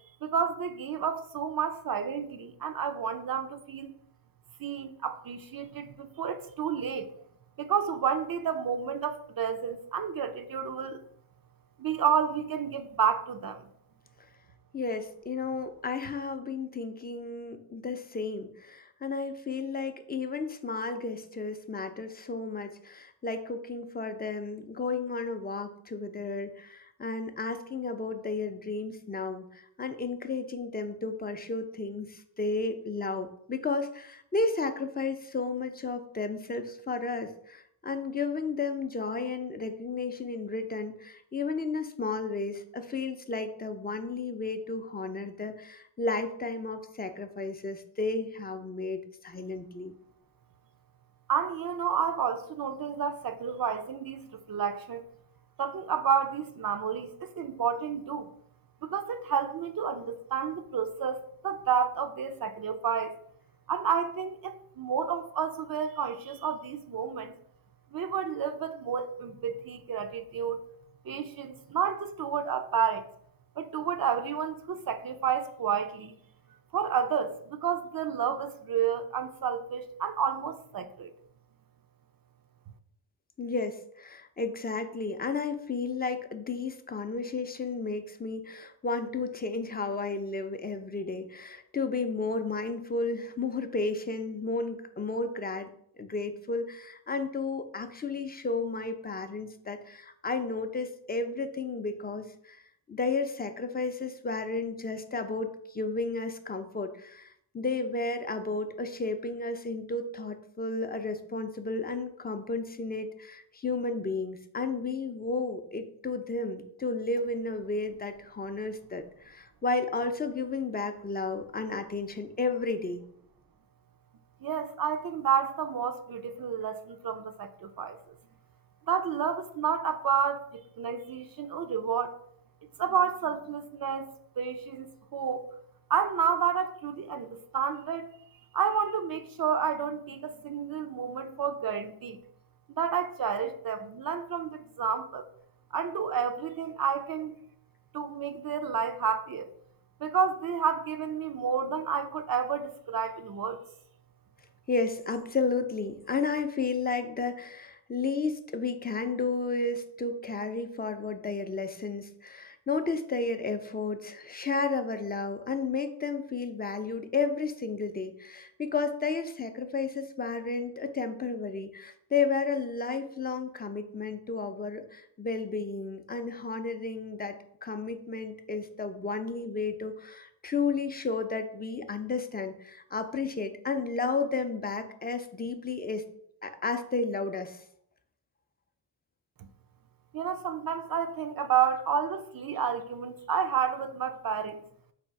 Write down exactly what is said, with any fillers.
because they gave up so much silently, and I want them to feel seen, appreciated before it's too late. Because one day the moment of presence and gratitude will be all we can give back to them. Yes, you know, I have been thinking the same, and I feel like even small gestures matter so much, like cooking for them, going on a walk together, and asking about their dreams now, and encouraging them to pursue things they love because they sacrifice so much of themselves for us, and giving them joy and recognition in return even in a small ways, uh, feels like the only way to honor the lifetime of sacrifices they have made silently. And you know, I've also noticed that sacrificing these reflections, talking about these memories is important too, because it helped me to understand the process, the depth of their sacrifice. And I think if more of us were conscious of these moments, we would live with more empathy, gratitude, patience, not just toward our parents, but toward everyone who sacrificed quietly for others because their love is rare, unselfish, and almost sacred. Yes, exactly. And I feel like this conversation makes me want to change how I live every day, to be more mindful, more patient, more more grat- grateful, and to actually show my parents that I notice everything because their sacrifices weren't just about giving us comfort. They were about uh, shaping us into thoughtful, uh, responsible, and compassionate human beings, and we owe it to them to live in a way that honors that, while also giving back love and attention every day. Yes, I think that's the most beautiful lesson from the sacrifices. That love is not about recognition or reward, it's about selflessness, patience, hope. And now that I truly understand it, I want to make sure I don't take a single moment for granted, that I cherish them, learn from the example, and do everything I can to make their life happier because they have given me more than I could ever describe in words. Yes, absolutely. And I feel like the least we can do is to carry forward their lessons, notice their efforts, share our love, and make them feel valued every single day. Because their sacrifices weren't a temporary, they were a lifelong commitment to our well being, and honoring that commitment is the only way to truly show that we understand, appreciate, and love them back as deeply as, as they loved us. You know, sometimes I think about all the silly arguments I had with my parents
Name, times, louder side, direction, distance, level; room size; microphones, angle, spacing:
voice 1, 0.2-3.9 4.6-7.1 7.6-11.0 11.8-13.7 51.3-55.0 55.6-58.3 58.8-63.2 63.7-67.3 67.9-70.6 71.0-73.1 73.6-76.1 76.7-81.1 124.4-128.0 128.9-132.2 132.8-134.9 135.1-135.4 135.9-138.1 138.5-142.2 142.8-145.3 145.7-147.3 147.9-149.5 150.0-153.6 190.1-194.6, right 7 dB, 45° right, 0.5 m, -30 dB
voice 2, 14.7-49.9 83.4-95.7 96.0-102.6 102.9-123.0 154.7-186.0 186.4-187.6, left 4 dB, 20° left, 0.4 m, -33 dB
4.2 x 2.4 x 4.6 m
cardioid pair, 50°, 49 cm